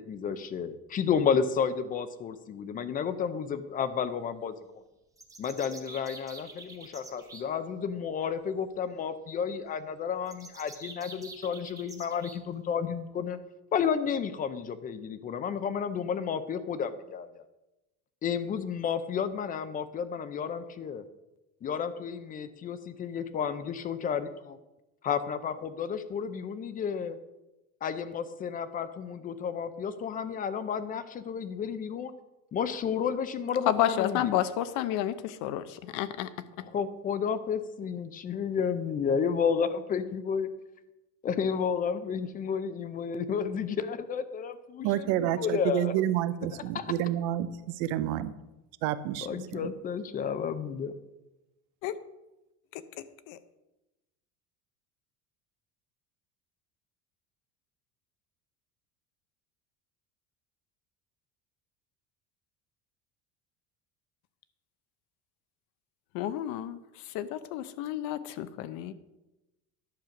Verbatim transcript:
میذاشه؟ کی دنبال ساید بازپرسی بوده؟ مگه نگفتم روز اول با من بازی کن؟ من دلیل رأی ندادم خیلی مشخص بوده. از روز معارفه گفتم مافیایی، از نظرم هم این عدیه نداده چالشو به این ممره که تو رو تارگت کنه، ولی من نمیخوام اینجا پیگیری کنم، من میخوام برم دنبال مافیا خودم بگردم. امروز مافیات منم، مافیات منم. یارم کیه؟ یارم توی این مهدی و سیت یک با هم دیگه شو کردی تو هفت نفر. خب داداش برو بیرون دیگه. اگه ما سه نفر تومون دوتا مافیاست، تو همین الان باید نقش تو بگی بری بیرون، ما شورول بشیم. ما رو خب باشه بس من بازپرسم میگم تو شورول شی. خب خدافظ. چی میگم دیگه؟ اگه واقعا فکر می‌کنی اگه واقعا فکر می‌کنی این مدلی بازی کردن دارم پوش. اوکی بچه‌ها دیگه زیر مایک بشین. زیر مایک زیر مایک شب میشه. آکراستن شبم میده. موها صدا تو واسه من لات میکنی؟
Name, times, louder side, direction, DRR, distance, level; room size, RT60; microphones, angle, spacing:
voice 1, 0.0-4.5 5.4-13.4 13.7-17.4 18.2-21.0 21.6-24.6 25.0-27.2 27.8-32.1 32.5-34.3 36.7-40.5 41.2-45.9 46.7-46.9 49.2-50.9, left 7 dB, 25° left, 13 dB, 0.5 m, -31 dB
sound 1, 5.2-7.4 10.3-12.4, right 3 dB, 10° right, 1.0 m, -47 dB
voice 2, 33.7-36.3 51.8-52.0 52.7-53.4 66.1-68.9, left 11 dB, 65° left, 13 dB, 0.8 m, -31 dB
voice 3, 44.8-48.3 48.8-49.7, right 12 dB, 75° right, 13 dB, 0.8 m, -29 dB
10.5 x 6.7 x 5.9 m, 0.99 s
cardioid pair, 160°, 34 cm